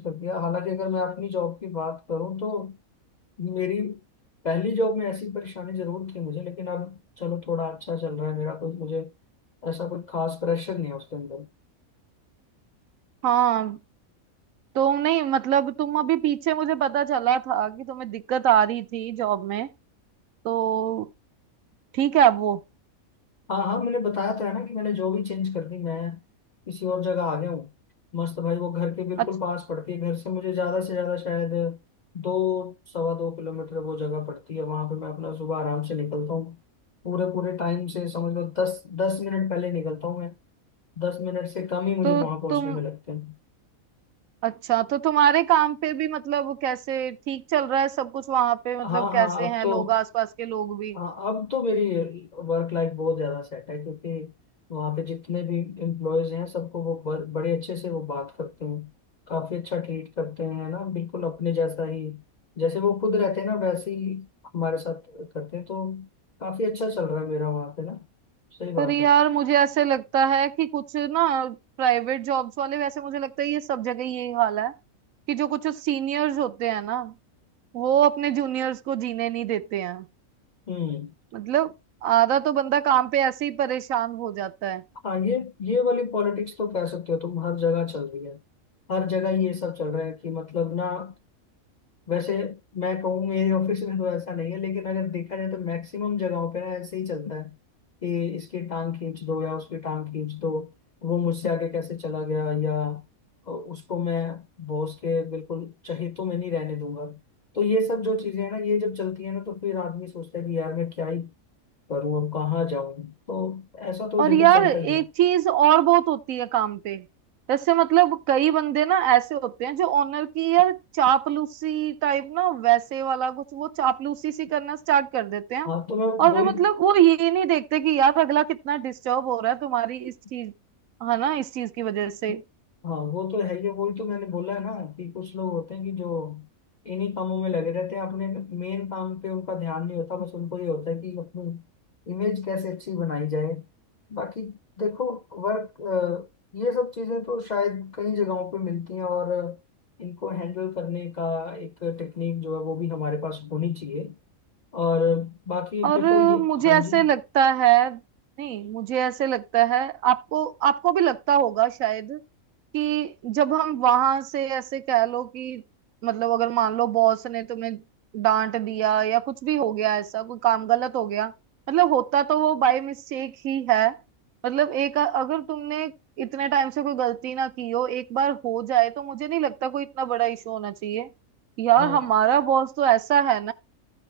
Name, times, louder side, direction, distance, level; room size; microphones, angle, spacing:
voice 1, 0.0-2.8 3.4-4.0 4.4-9.1 9.6-11.5 23.5-26.2 26.7-27.7 28.1-31.8 32.1-36.6 37.0-40.3 41.0-43.4 48.8-49.9 50.9-54.3 54.7-58.9 59.3-62.2 62.6-64.3 64.5-66.1 66.4-68.1 68.5-69.1 80.7-81.1 85.0-88.4 88.9-91.1 92.1-97.6 98.0-100.7 101.0-103.0 103.5-107.2 107.5-111.3 111.9-115.0 125.6-126.6 132.8-136.5 136.9-141.6 142.1-143.7 144.1-149.6 150.0-154.2 154.7-157.1 181.8-182.0, left 5 dB, 75° left, 0.4 m, -28 dB
voice 2, 13.2-13.8 14.7-19.7 20.4-21.1 21.9-22.6 29.2-29.3 42.0-42.8 44.4-51.0 68.8-74.7 75.3-77.1 77.7-80.1 81.3-81.7 82.0-84.8 114.2-117.1 117.5-125.7 126.2-130.5 131.0-132.4 155.8-158.0 158.4-162.2 162.7-165.6 166.0-167.8 168.1-171.3 171.7-174.0 174.4-175.9 176.2-181.1 181.6-183.5, right 11 dB, 75° right, 1.0 m, -23 dB
15.0 x 5.1 x 3.1 m
omnidirectional pair, 1.5 m